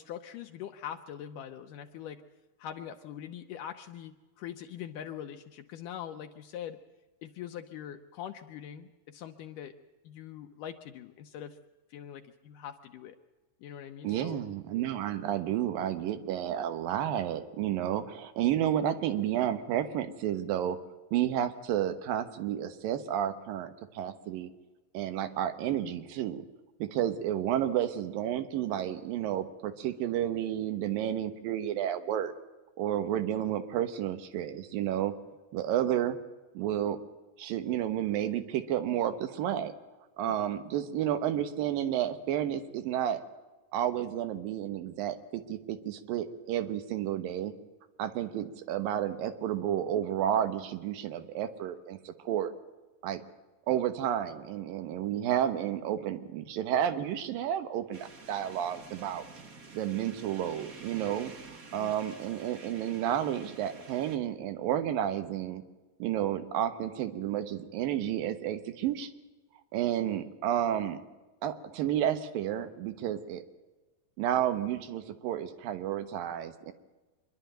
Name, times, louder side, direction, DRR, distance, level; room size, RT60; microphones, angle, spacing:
voice 1, 0.0-2.2 2.6-6.8 7.2-9.8 10.0-11.6 11.9-13.2 13.6-14.4 40.2-40.3 61.7-61.9, left 10 dB, 75° left, 5 dB, 2.2 m, -43 dB
voice 2, 14.0-20.8 21.1-24.5 24.9-26.4 26.8-32.3 32.8-35.1 35.5-36.2 36.5-37.0 37.4-39.7 40.2-43.2 43.7-47.5 48.0-52.5 53.0-53.2 53.7-59.2 59.7-61.3 61.7-65.6 66.0-69.1 69.7-71.0 71.4-73.4 74.2-76.7, right 11 dB, 80° right, 11 dB, 2.9 m, -31 dB
sound 1, 57.9-64.2, right 4 dB, 50° right, 1.0 m, -49 dB
25.0 x 12.0 x 9.0 m, 1.2 s
omnidirectional pair, 4.1 m